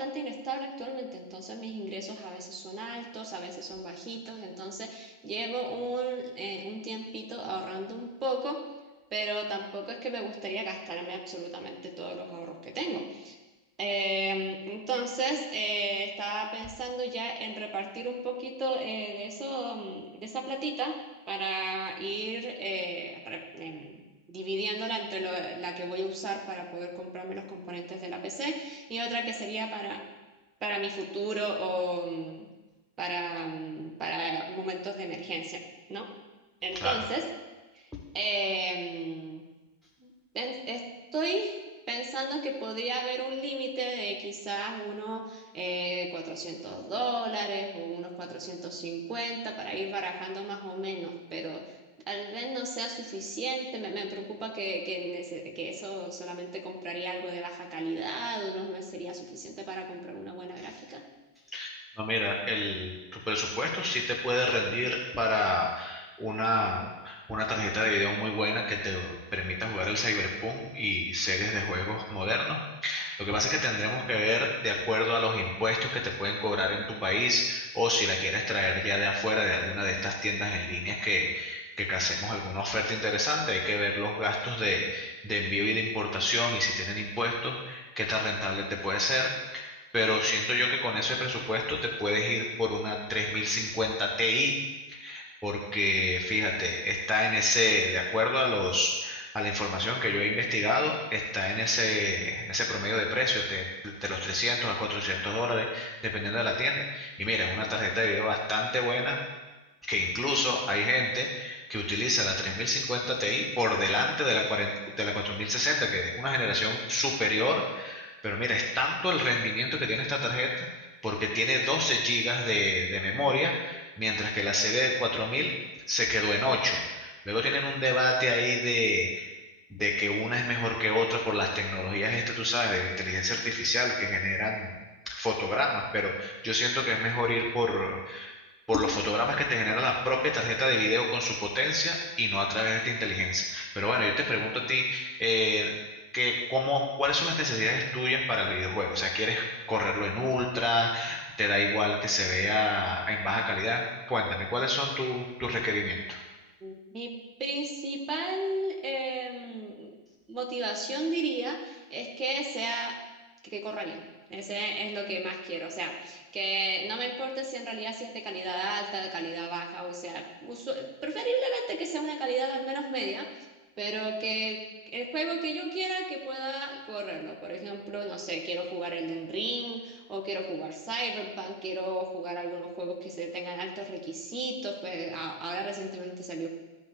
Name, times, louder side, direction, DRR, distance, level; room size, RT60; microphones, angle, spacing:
voice 1, 0.0-8.6 9.1-13.3 13.8-21.0 21.3-30.0 30.6-32.5 33.0-35.6 35.9-36.1 36.6-37.2 37.7-37.8 38.1-39.4 40.0-40.8 41.1-41.6 41.9-51.6 52.1-61.0 156.6-157.1 157.4-159.9 160.3-163.0 163.4-173.3 173.8-174.6 174.9-186.5, right 2 dB, 25° right, 1 dB, 1.4 m, -34 dB
voice 2, 62.0-94.6 94.9-109.2 109.8-125.5 125.9-129.3 129.7-134.8 135.1-138.3 138.7-145.7 146.1-156.2, left 1 dB, ahead, -2 dB, 1.2 m, -28 dB
13.5 x 5.4 x 2.5 m, 1.1 s
figure-of-eight pair, 90°, 0 cm